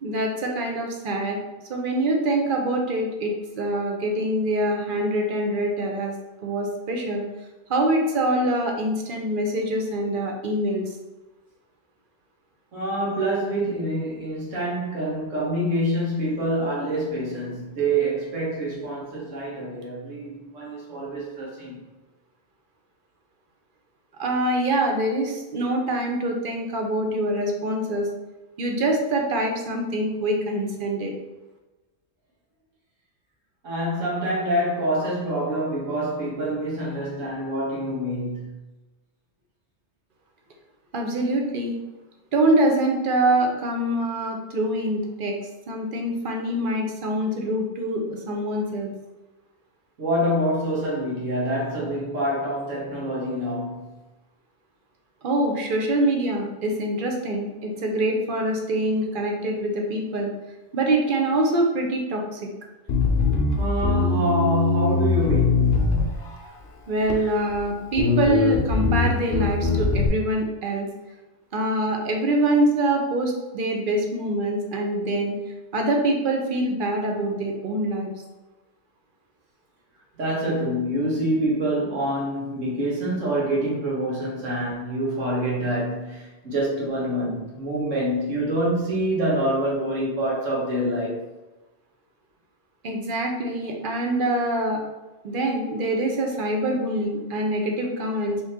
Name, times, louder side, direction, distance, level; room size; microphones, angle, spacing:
voice 1, 0.0-1.4 1.7-6.1 6.4-7.2 7.7-11.0 24.2-28.1 28.6-31.1 40.9-41.8 42.3-45.4 45.7-48.9 55.2-60.3 60.7-62.5 66.9-70.9 71.5-75.3 75.7-78.1 92.8-94.8 95.2-98.4, right 1 dB, 50° right, 0.8 m, -24 dB
voice 2, 12.7-21.8 33.6-38.6 50.0-54.0 63.6-66.0 80.2-91.2, right 1 dB, 85° right, 1.6 m, -26 dB
Bass guitar, 62.9-66.5 67.1-67.6 68.0-70.1, left 4 dB, 50° left, 0.8 m, -22 dB
4.2 x 3.6 x 2.9 m
omnidirectional pair, 1.3 m